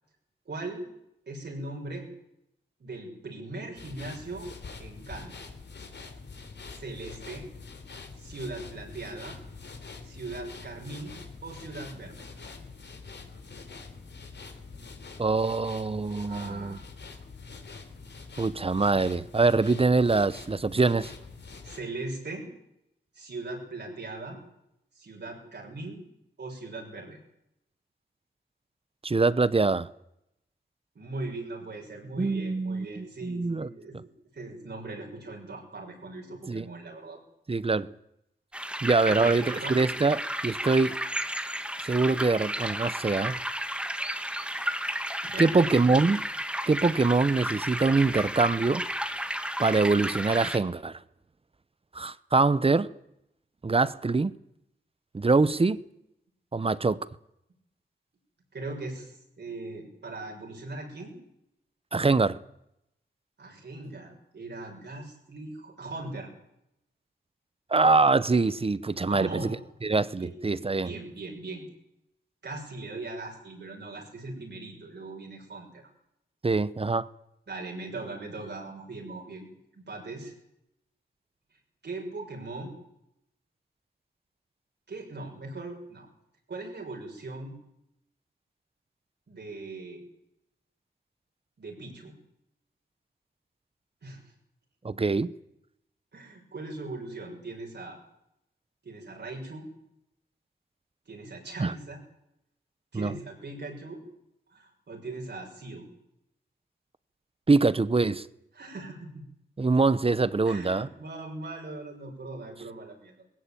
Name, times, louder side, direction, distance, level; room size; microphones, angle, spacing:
voice 1, 0.5-0.9 1.3-2.1 2.8-4.5 4.8-5.5 6.8-7.5 8.2-9.3 10.0-11.2 11.4-12.3 16.3-16.8 21.6-22.5 23.1-24.4 24.9-26.0 26.4-27.2 30.9-33.9 34.3-37.2 39.1-39.8 45.2-45.9 58.5-61.2 63.4-66.3 69.0-69.5 70.2-70.4 70.8-71.7 72.4-75.8 77.5-79.5 79.7-80.3 81.8-82.7 84.9-86.1 86.5-87.6 89.3-90.0 91.6-92.1 94.0-94.2 96.1-98.0 98.8-99.7 101.1-102.0 102.9-104.0 104.5-105.9 108.5-109.2 110.4-113.2, right 2 dB, 65° right, 6.6 m, -39 dB
sound 1, 3.7-21.8, left 4 dB, 65° left, 3.4 m, -45 dB
voice 2, 15.2-16.8 18.4-21.1 29.0-29.9 32.2-33.7 36.5-36.7 37.5-37.9 38.8-41.0 41.8-43.4 45.4-46.2 46.7-48.8 49.6-51.0 51.9-52.9 53.6-54.3 55.1-55.8 56.5-57.0 61.9-62.4 67.7-69.6 69.8-70.9 76.4-77.1 94.8-95.3 101.6-101.7 102.9-103.1 107.5-108.3 109.6-110.9, right 3 dB, 30° right, 0.8 m, -24 dB
sound 2, 38.5-50.6, equal, 5° right, 1.8 m, -33 dB
20.5 x 17.5 x 9.0 m
wide cardioid pair, 125°, 19 cm